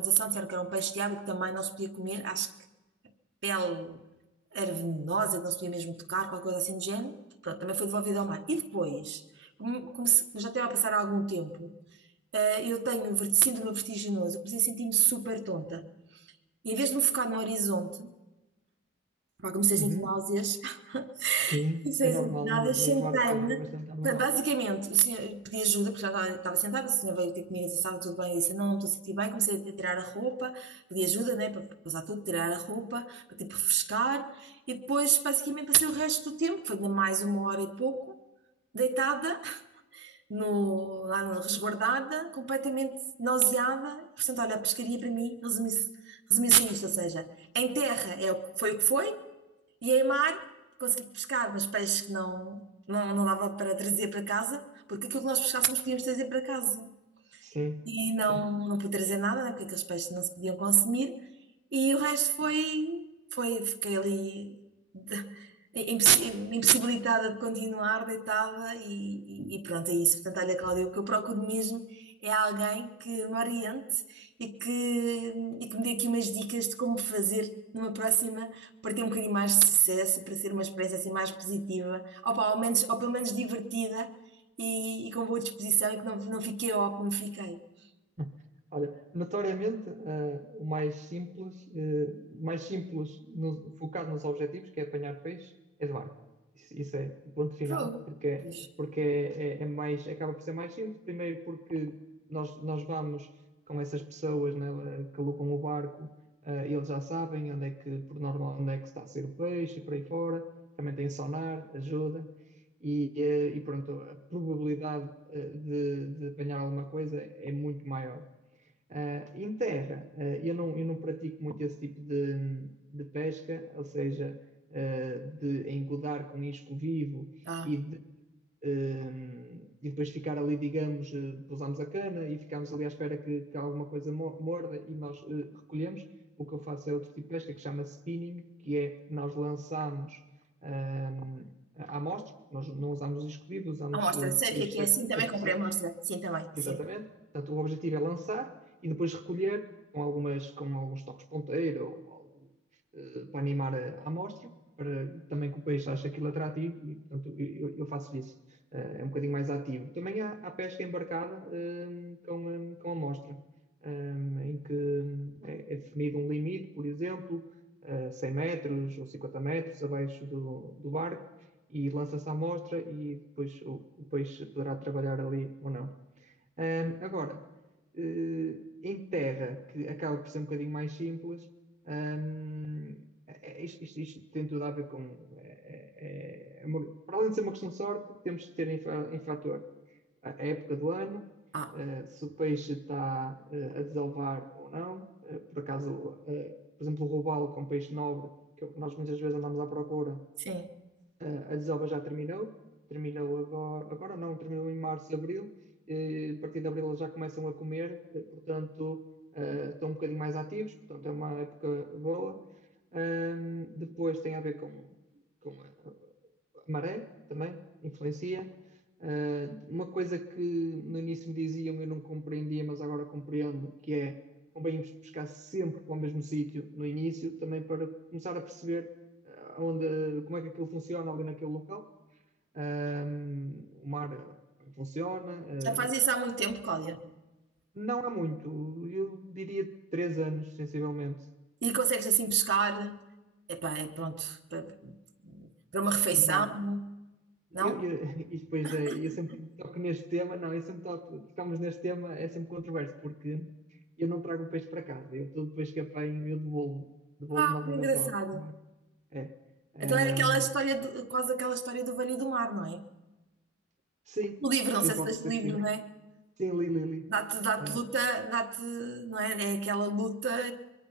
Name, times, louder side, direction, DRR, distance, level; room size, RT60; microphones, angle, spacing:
voice 1, 0.0-2.5 3.4-4.0 4.5-7.2 7.4-11.7 12.3-15.9 16.6-18.1 19.4-21.6 21.8-23.6 24.0-38.2 38.7-39.6 39.9-49.2 49.8-50.5 50.8-56.9 57.9-61.2 61.7-64.6 64.9-65.5 65.7-84.1 84.6-87.6 97.7-98.0 98.4-98.6 127.5-127.7 143.9-146.8 191.5-191.8 200.5-200.7 235.6-237.0 241.6-243.0 243.5-244.9 245.2-246.8 247.5-247.8 248.6-249.0 257.3-258.4 259.8-262.9 264.4-265.9 267.1-270.5, right 5 dB, 60° right, 4 dB, 1.3 m, -30 dB
voice 2, 19.7-20.1 21.5-24.2 57.4-57.8 58.3-58.4 88.2-88.3 88.7-95.5 95.8-96.2 96.6-98.5 98.8-102.0 102.3-103.3 103.7-106.1 106.4-110.5 110.8-112.3 112.8-118.3 118.9-124.4 124.7-127.3 127.6-128.0 128.6-136.0 136.4-140.2 140.6-144.9 145.1-145.6 146.5-147.1 147.3-148.5 148.8-152.3 152.9-154.5 154.8-158.3 158.7-163.4 163.8-167.5 167.8-171.3 171.7-175.9 176.2-177.4 177.9-181.5 181.8-183.0 183.3-189.6 190.2-191.3 191.7-200.2 201.2-202.5 202.9-205.5 205.9-209.0 209.3-212.4 212.9-214.9 215.4-215.9 216.5-218.5 219.0-224.2 224.5-228.9 229.2-231.8 232.5-236.0 237.7-241.3 246.1-246.5 247.5-253.5 254.0-256.9 257.2-258.6 259.1-259.3 259.7-260.5 264.1-264.4 264.8-265.6 266.4-267.1 267.6-267.8, right 1 dB, 40° right, 8 dB, 1.1 m, -35 dB
25.0 x 22.5 x 5.6 m, 1.1 s
head